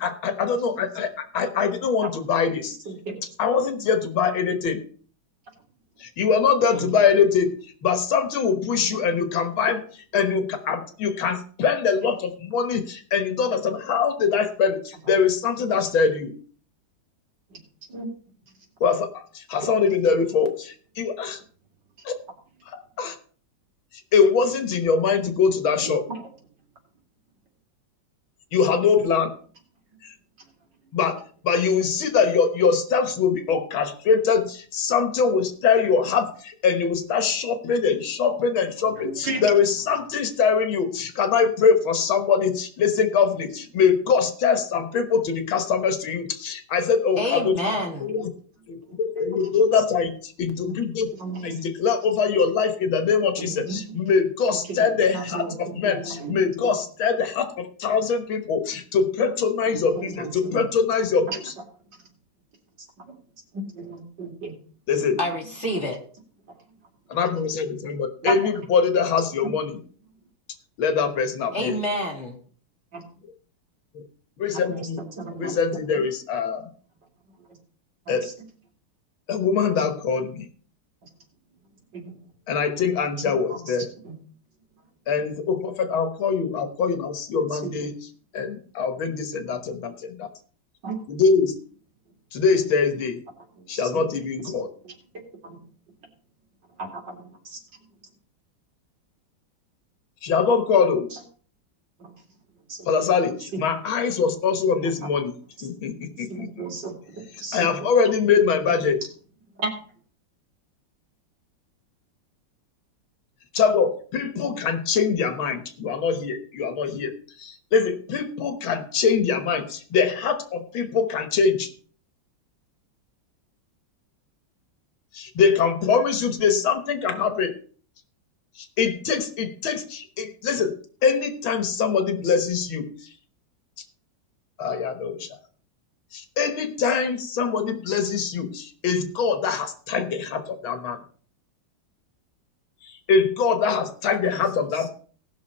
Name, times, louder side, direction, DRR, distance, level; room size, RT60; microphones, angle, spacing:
voice 1, 0.0-2.7 3.4-4.8 6.0-7.5 7.8-9.8 10.1-16.3 18.8-21.4 22.1-22.2 22.7-23.2 24.1-26.0 28.5-29.3 30.0-30.1 30.9-47.6 48.0-48.3 49.0-51.1 51.4-61.3 64.9-65.2 67.1-69.8 70.8-71.8 74.4-75.0 75.4-76.7 78.1-78.3 79.3-80.5 82.5-83.9 85.1-87.9 88.3-89.9 90.2-90.3 91.1-91.5 92.3-93.2 93.7-94.7 100.2-101.1 102.9-105.3 105.6-106.5 107.5-109.0 113.5-117.1 117.4-121.7 125.1-127.5 128.6-133.1 134.6-135.4 136.1-141.0 142.8-144.9, left 6 dB, 85° left, 8 dB, 2.1 m, -23 dB
voice 2, 2.9-3.2 6.7-6.9 8.7-9.0 12.0-12.1 17.5-17.6 17.9-18.1 18.5-18.6 19.6-19.7 25.6-26.3 30.4-30.5 30.8-30.9 39.0-39.4 49.3-49.8 50.6-50.7 51.1-51.9 53.4-53.8 54.5-56.7 59.6-60.6 61.3-61.4 61.9-62.1 63.0-63.2 63.5-64.5 65.2-65.3 66.5-66.6 68.2-68.5 69.4-69.5 71.6-71.8 72.9-73.0 74.5-76.0 77.4-77.6 78.1-78.3 81.0-81.1 81.9-82.3 83.1-83.8 84.0-84.2 84.8-84.9 87.5-87.9 90.8-91.0 93.6-94.5 94.8-94.9 95.4-95.7 96.7-97.6 100.5-100.6 101.1-101.2 102.0-102.2 102.5-102.9 103.2-103.6 105.0-105.1 105.6-105.7 106.2-107.9 108.7-108.9 109.5-109.7, right 3 dB, 60° right, 0 dB, 3.3 m, -35 dB
voice 3, 47.2-48.1 65.2-66.0 71.5-72.4 144.3-144.4 144.7-144.8, left 1 dB, 35° left, -1 dB, 3.4 m, -28 dB
18.0 x 6.2 x 4.2 m, 0.43 s
omnidirectional pair, 2.2 m